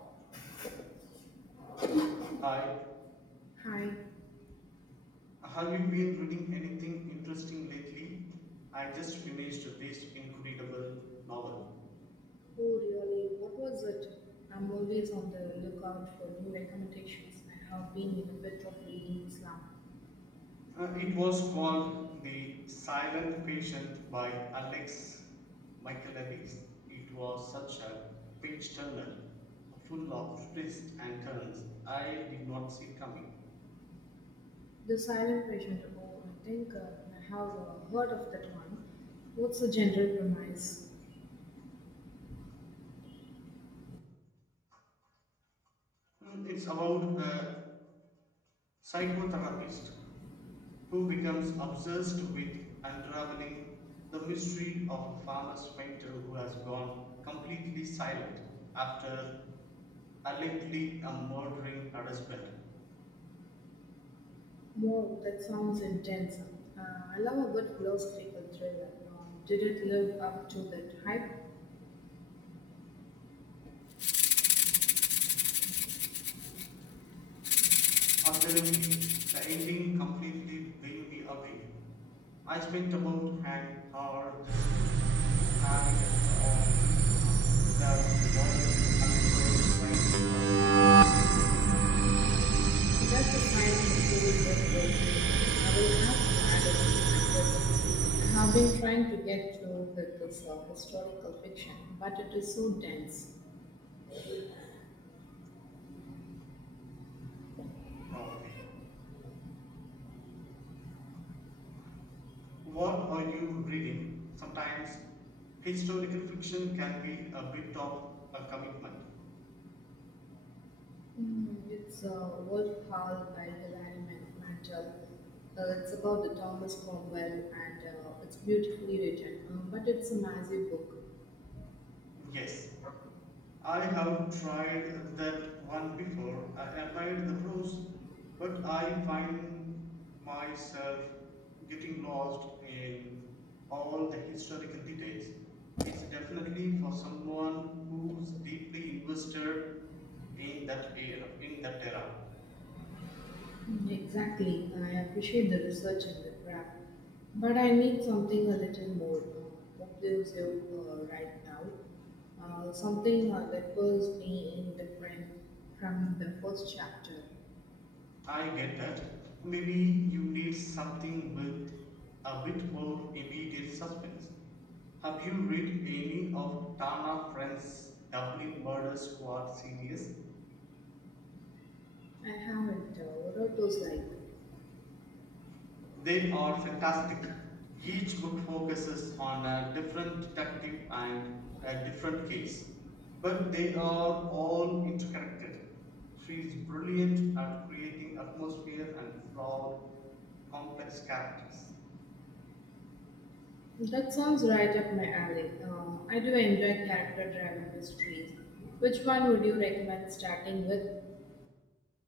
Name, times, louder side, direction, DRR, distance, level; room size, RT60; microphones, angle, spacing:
voice 1, 1.8-2.4 3.6-3.9 12.6-13.9 14.5-16.9 17.7-18.2 18.9-19.2 19.4-19.5 34.9-36.1 36.5-36.8 37.3-38.2 39.4-40.7 64.8-66.3 66.8-68.0 68.6-68.8 69.5-71.2 93.0-93.2 93.5-93.8 94.1-94.9 95.6-96.7 97.3-97.5 98.2-100.0 100.5-100.6 100.9-101.0 101.7-101.8 102.0-103.0 104.1-104.4 108.1-108.3 121.2-121.8 122.0-123.7 124.5-124.9 125.6-128.1 128.4-129.1 129.5-130.6 153.3-153.4 153.7-156.1 156.4-156.6 157.3-159.2 160.0-160.6 160.8-161.7 162.4-164.8 165.0-165.2 165.8-166.9 182.2-184.0 203.8-208.2 208.8-210.8, left 1 dB, 25° left, 0 dB, 1.3 m, -33 dB
voice 2, 2.4-2.9 5.4-8.4 8.7-11.7 20.7-25.2 25.8-26.6 26.9-28.1 28.4-29.2 29.8-33.3 46.2-47.6 48.8-49.9 50.9-53.8 54.1-58.4 58.7-59.4 60.2-62.5 78.2-81.8 82.5-84.7 85.6-86.8 87.1-90.8 108.1-108.6 111.8-111.9 112.6-115.1 115.6-119.1 132.2-132.7 133.6-137.9 138.4-139.9 140.2-141.1 141.6-143.2 143.7-145.3 145.8-149.7 150.4-152.2 168.2-171.8 172.2-174.3 175.0-180.2 186.0-187.4 187.8-192.7 193.2-195.6 196.2-199.8 200.5-201.7, left 1 dB, 15° right, -3 dB, 3.7 m, -38 dB
Rattle (instrument), 74.0-76.7 77.4-79.7, left 13 dB, 75° left, 1.1 m, -28 dB
sound 1, 84.5-98.8, right 5 dB, 80° right, 0.6 m, -26 dB
21.5 x 13.5 x 4.3 m, 1.2 s
head